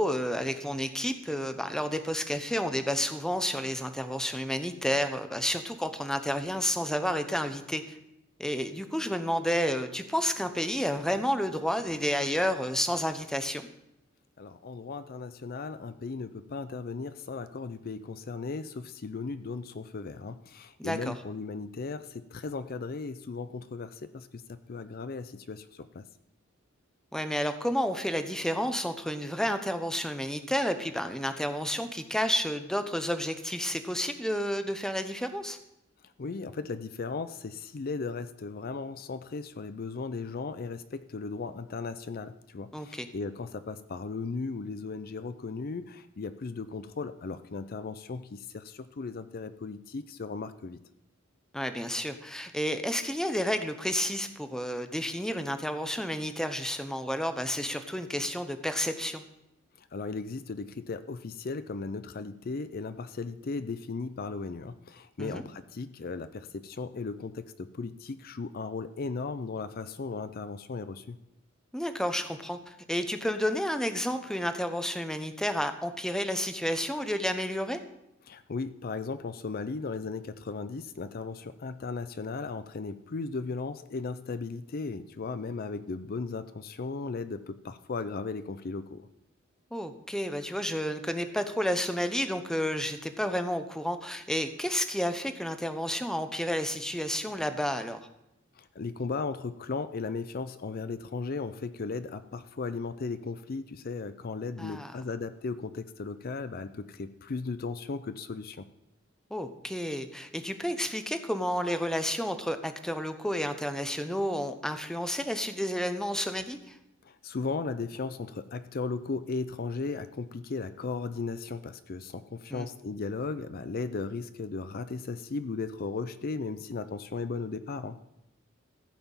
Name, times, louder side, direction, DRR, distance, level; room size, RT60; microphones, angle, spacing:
voice 1, 0.0-8.0 8.4-13.6 20.8-21.1 27.1-35.6 42.7-43.1 51.5-59.2 65.2-65.4 71.7-77.8 89.7-98.1 104.6-105.0 109.3-116.8 122.5-122.7, equal, 5° left, 8 dB, 0.8 m, -31 dB
voice 2, 14.4-26.0 36.2-50.8 59.9-71.2 78.3-89.1 98.6-108.7 117.0-128.0, left 4 dB, 45° left, 12 dB, 0.5 m, -36 dB
15.0 x 5.8 x 7.3 m, 0.86 s
head